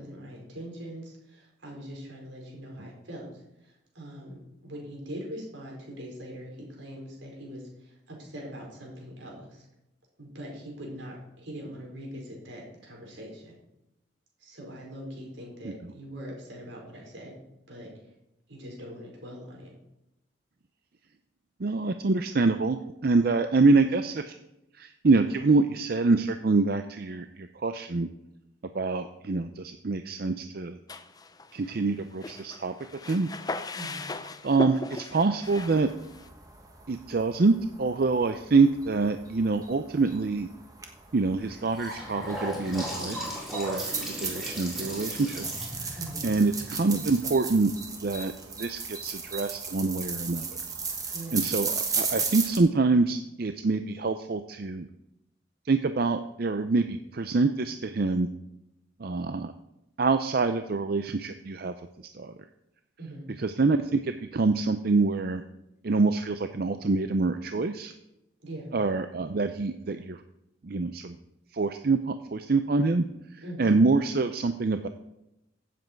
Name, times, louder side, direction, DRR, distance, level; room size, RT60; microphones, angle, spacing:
voice 1, 0.0-9.6 10.2-13.6 14.4-17.4 17.7-17.9 18.5-19.7 33.7-34.0 46.0-46.3 51.1-51.4 63.0-63.3 68.4-68.8 73.4-73.7, equal, 80° right, -1 dB, 4.7 m, -42 dB
voice 2, 21.6-24.3 24.8-28.1 28.7-30.8 31.5-32.7 33.1-33.3 34.4-35.9 36.9-40.5 41.1-43.8 44.2-45.5 45.8-46.0 46.2-47.7 48.0-48.3 48.6-50.5 51.3-54.9 55.7-58.3 59.0-59.5 60.0-62.3 63.4-65.4 65.8-67.9 68.7-70.2 70.6-71.2 71.5-73.1 73.3-74.9, right 3 dB, 50° right, 8 dB, 0.5 m, -26 dB
sound 1, 30.9-31.9 32.2-36.3, left 2 dB, 20° left, 0.5 m, -38 dB
sound 2, 35.4-52.6, right 4 dB, 20° right, 1.3 m, -36 dB
Gurgling / Sink (filling or washing) / Bathtub (filling or washing), 41.4-47.5, equal, ahead, 4.1 m, -37 dB
15.5 x 7.7 x 4.6 m, 0.87 s
head